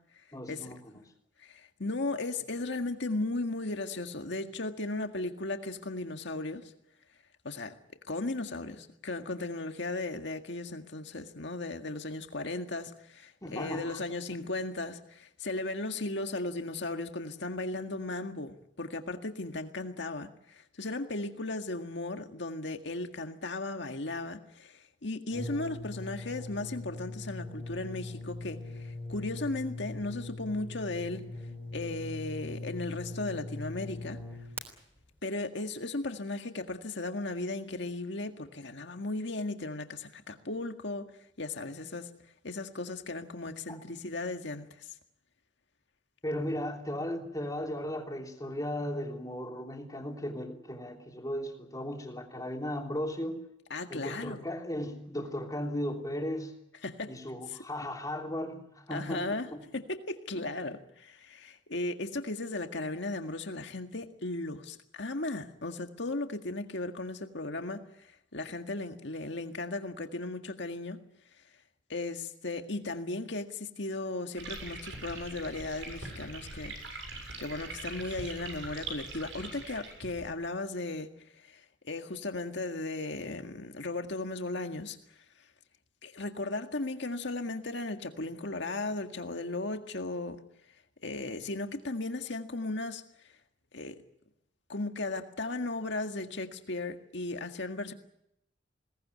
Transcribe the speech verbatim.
No, ese Es, no lo conozco. no, es, es realmente muy, muy gracioso. De hecho, tiene una película que es con dinosaurios. O sea, con dinosaurios, con, con tecnología de, de aquellos entonces, ¿no? De, de los años cuarenta, eh, de los años cincuenta. Se le ven los hilos a los dinosaurios cuando están bailando mambo, porque aparte Tintán cantaba. Entonces eran películas de humor donde él cantaba, bailaba, y, y es uno de los personajes más importantes en la cultura en México que curiosamente no se supo mucho de él eh, en el resto de Latinoamérica. Pero es, es un personaje que aparte se daba una vida increíble porque ganaba muy bien y tenía una casa en Acapulco, ya sabes, esas, esas cosas que eran como excentricidades de antes. Pero mira, te va, a- te va a llevar a la prehistoria del humor mexicano que, me- que, me- que yo lo he disfrutado mucho. La Carabina de Ambrosio, Ah, el claro. doctor, Ca- el doctor Cándido Pérez y su jaja Harvard. Ajá, claro. Eh, esto que dices de la carabina de Ambrosio, la gente los ama. O sea, todo lo que tiene que ver con ese programa, la gente le, le- le encanta, como que tiene mucho cariño. Este, y también que ha existido siempre como estos programas de variedades mexicanos que, que bueno, que están muy ahí en la memoria colectiva. Ahorita que, que hablabas de eh, justamente de mm, Roberto Gómez Bolaños, recordar también que no solamente eran el Chapulín Colorado, el Chavo del Ocho, eh, sino que también hacían como unas, eh, como que adaptaban obras de Shakespeare y hacían versiones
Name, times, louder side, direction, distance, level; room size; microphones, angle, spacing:
voice 1, 0.3-1.0 13.4-14.0 14.3-14.4 43.7-43.8 46.2-53.4 53.9-56.5 57.1-59.2 59.5-59.6, left 1 dB, 20° left, 3.2 m, -36 dB
voice 2, 1.4-6.7 7.4-7.7 8.1-31.2 31.7-34.2 35.2-41.1 41.4-42.1 42.4-44.9 53.7-54.4 56.8-57.1 57.5-57.6 58.9-59.5 59.7-71.0 71.9-76.7 77.4-81.1 81.4-85.0 86.0-90.4 91.0-93.0 93.7-94.0 94.7-97.9, left 2 dB, 65° left, 1.9 m, -36 dB
Brass instrument, 25.3-34.7, left 2 dB, 10° right, 3.5 m, -41 dB
sound 1, 74.4-80.3, right 3 dB, 90° right, 7.2 m, -42 dB
22.0 x 18.5 x 9.6 m
head